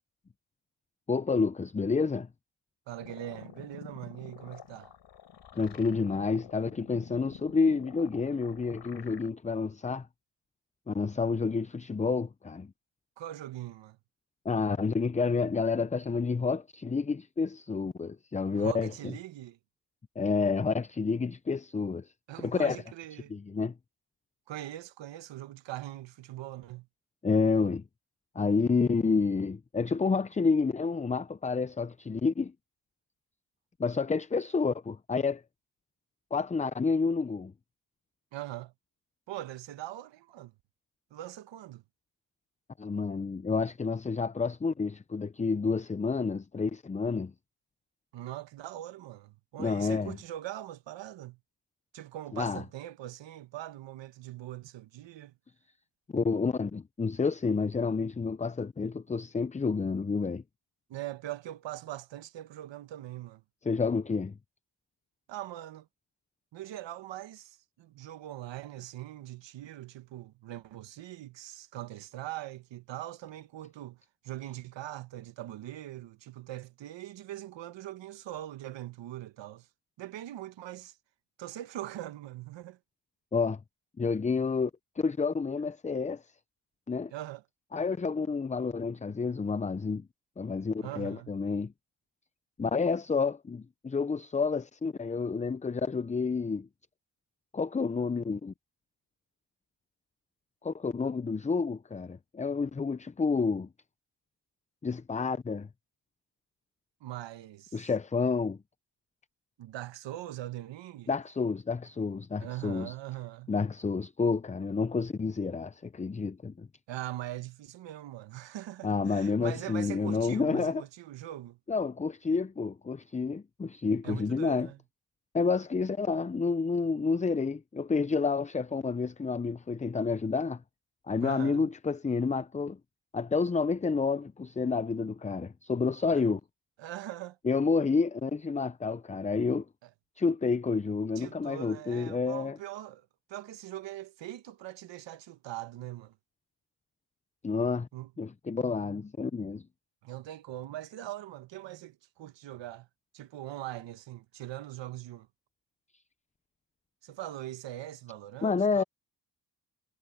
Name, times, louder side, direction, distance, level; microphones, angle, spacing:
voice 1, 1.1-2.3 5.5-10.1 10.9-12.7 14.4-19.1 20.2-22.1 22.4-22.8 23.3-23.7 27.2-27.8 28.3-32.5 33.8-35.4 36.3-37.5 42.8-47.3 49.6-50.2 52.3-52.6 56.1-60.4 63.6-64.4 83.3-83.6 84.0-84.7 85.0-86.3 86.9-87.1 87.7-90.1 90.4-91.7 92.6-96.7 97.5-98.5 100.6-103.7 104.8-105.7 107.7-108.6 111.1-112.9 113.5-116.7 118.8-120.8 121.7-124.7 125.3-130.6 131.1-132.8 133.1-136.4 137.4-139.7 140.2-142.6 147.4-147.9 148.2-149.6 158.4-158.8, left 4 dB, 15° left, 0.5 m, -29 dB
voice 2, 2.9-4.9 13.2-14.0 18.5-19.6 22.3-23.4 24.5-26.9 38.3-38.7 39.3-40.5 41.1-41.8 48.1-51.4 51.9-55.4 60.9-63.4 65.3-65.9 66.5-79.7 80.0-81.0 81.4-82.8 87.1-87.4 90.8-91.4 107.0-107.9 109.6-111.1 112.4-113.5 116.9-121.6 124.0-124.8 131.2-131.7 136.1-136.2 136.8-137.4 139.8-139.9 141.1-146.2 147.9-148.1 150.0-152.9 153.1-155.3 157.0-158.8, right 14 dB, 85° right, 1.3 m, -42 dB
sound 1, 3.0-9.3, left 9 dB, 75° left, 3.8 m, -49 dB
cardioid pair, 65°, 43 cm